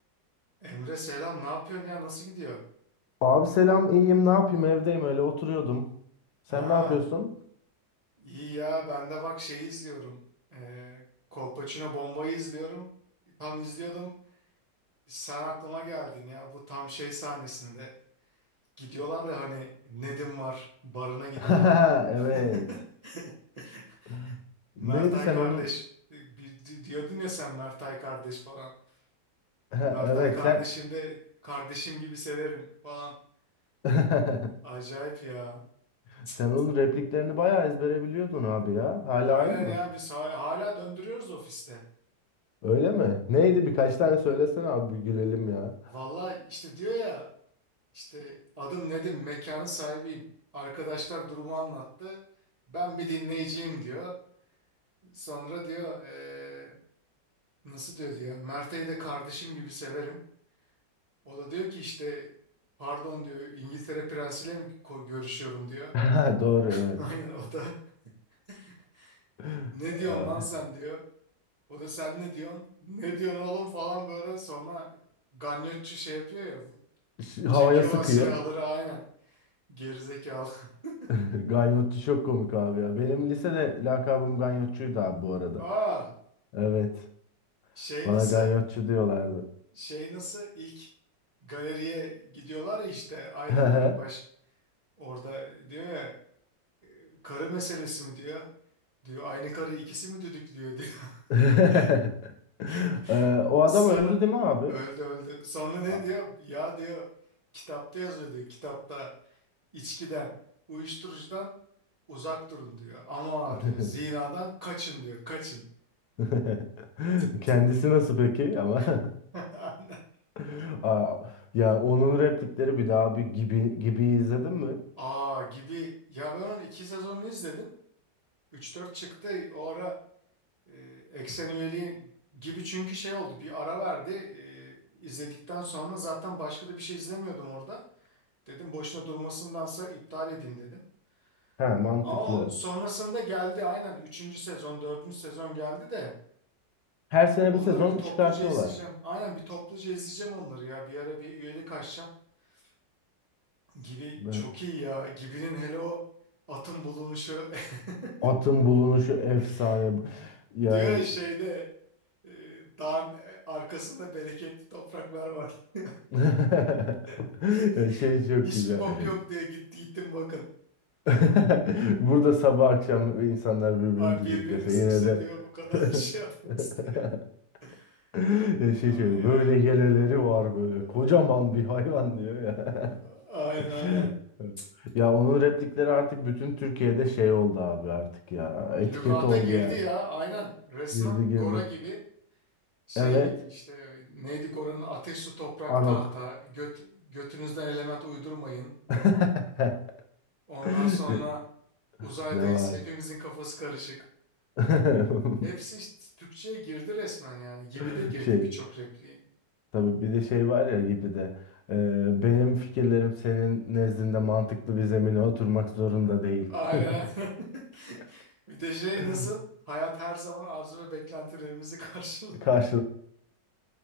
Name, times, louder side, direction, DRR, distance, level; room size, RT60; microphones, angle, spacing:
voice 1, 0.6-2.6 6.5-7.0 8.2-10.2 10.5-11.0 11.3-12.9 13.4-14.1 15.1-17.9 18.8-21.8 23.0-24.3 24.8-25.8 26.1-28.7 29.8-31.2 31.4-33.2 34.6-35.6 36.3-36.4 39.2-41.8 45.9-47.3 47.9-50.2 50.5-52.2 52.7-54.1 55.1-56.8 57.6-60.2 61.2-62.3 62.8-65.9 66.7-67.7 68.5-69.2 69.7-71.0 71.7-75.0 75.3-76.8 77.5-79.0 79.7-80.9 85.6-86.1 87.7-88.5 89.7-90.9 91.4-94.2 95.0-96.1 96.8-98.5 99.0-101.2 101.7-101.9 102.7-103.3 103.7-104.1 104.7-107.0 107.7-109.1 109.7-110.4 110.7-111.5 112.1-115.6 118.8-118.9 119.3-120.0 125.0-127.7 128.6-129.9 130.7-137.8 138.5-140.8 142.0-146.1 147.5-152.1 153.7-156.0 156.5-157.9 159.5-159.8 160.6-161.7 162.2-166.0 167.5-168.0 168.4-170.5 174.0-176.3 176.6-177.0 177.6-178.0 178.8-179.5 180.7-181.1 182.5-182.6 183.0-184.1 188.8-192.0 192.9-198.7 200.5-201.4 202.0-203.9 205.4-209.2 216.5-217.3 217.7-222.3, right 1 dB, 65° right, -4 dB, 0.3 m, -36 dB
voice 2, 3.2-5.9 6.5-7.3 21.4-22.6 24.1-24.4 24.8-25.6 29.7-30.6 33.8-34.5 36.2-39.7 42.6-45.7 65.9-67.0 69.4-69.7 70.0-70.3 77.2-78.3 81.1-85.6 86.5-87.0 88.1-89.4 93.5-94.0 101.3-102.1 102.6-104.8 105.9-106.0 113.6-113.9 116.2-119.1 120.4-124.8 141.6-142.5 147.1-148.7 154.2-154.5 158.2-161.0 166.1-169.1 171.1-175.2 175.7-176.0 176.8-177.2 178.1-183.0 183.8-184.1 184.4-184.5 184.8-189.7 190.9-191.7 193.0-193.3 195.7-196.0 198.9-199.8 200.6-201.2 202.0-202.8 204.6-205.5 207.8-208.4 209.7-211.3 211.7-216.8 219.0-219.3 222.5-222.8, left 5 dB, 70° left, 6 dB, 1.1 m, -25 dB
5.3 x 3.0 x 2.9 m, 0.64 s
omnidirectional pair, 2.0 m